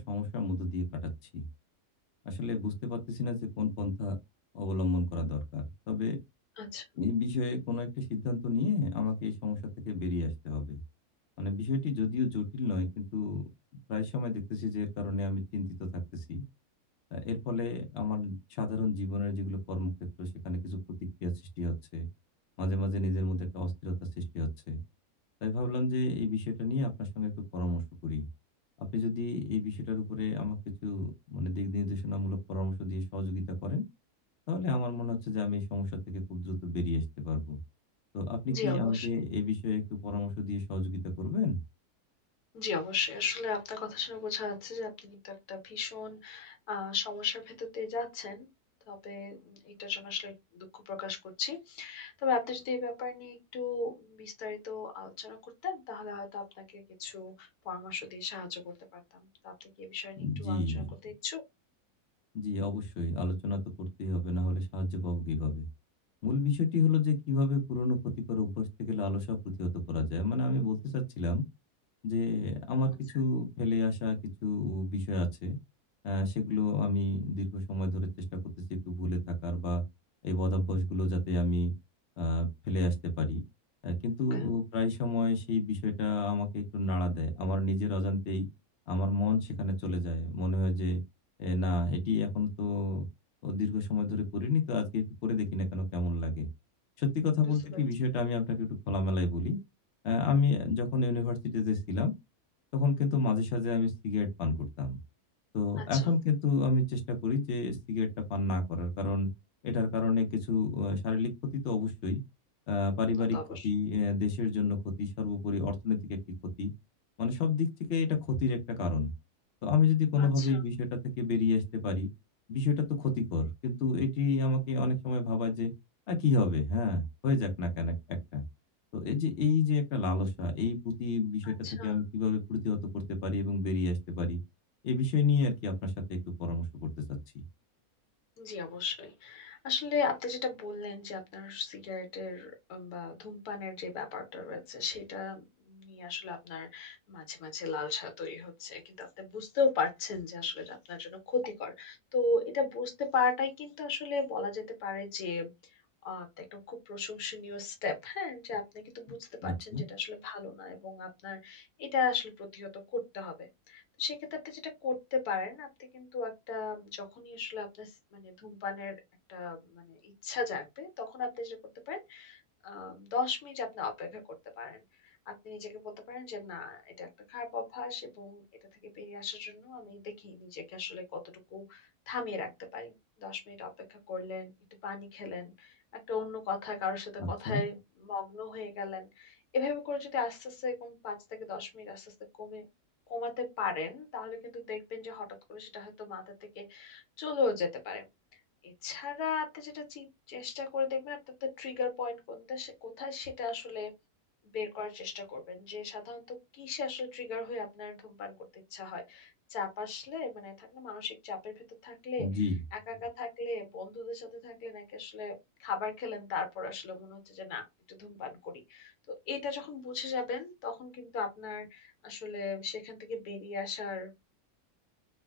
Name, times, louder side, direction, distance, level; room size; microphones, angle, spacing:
voice 1, 0.1-1.4 2.3-4.2 4.5-6.2 7.0-9.6 9.9-10.8 11.4-13.4 13.9-16.0 16.3-16.4 17.1-19.9 20.2-20.8 21.2-22.1 22.6-24.8 25.4-28.3 28.9-30.6 30.8-33.8 34.5-37.6 38.1-41.6 60.2-60.9 62.3-65.6 66.2-68.0 68.3-71.4 72.0-75.6 76.0-78.1 78.7-79.8 80.2-81.7 82.2-83.4 83.8-88.5 88.9-91.0 91.4-93.1 93.4-96.5 97.0-99.6 100.0-102.1 102.7-105.0 105.5-109.3 109.6-112.2 112.7-113.4 113.6-116.2 116.6-116.7 117.2-119.1 119.6-122.1 122.5-125.7 126.1-128.4 128.9-131.5 131.8-134.4 134.8-137.2 159.4-159.9 187.5-187.6 212.2-212.6, left 3 dB, 60° left, 0.7 m, -30 dB
voice 2, 38.5-39.1 42.5-48.5 48.9-61.4 73.1-73.2 84.3-84.5 97.4-97.8 105.8-106.2 113.3-113.7 120.2-120.6 131.4-132.0 138.4-155.5 156.0-165.7 165.9-169.0 169.3-171.6 171.9-174.2 174.6-178.4 178.8-181.2 181.5-184.5 184.8-192.1 192.4-192.6 193.1-196.2 196.6-198.0 198.6-203.9 204.5-211.5 211.8-212.3 212.7-215.3 215.6-224.2, left 4 dB, 85° left, 1.3 m, -37 dB
3.3 x 2.4 x 2.2 m
omnidirectional pair, 1.6 m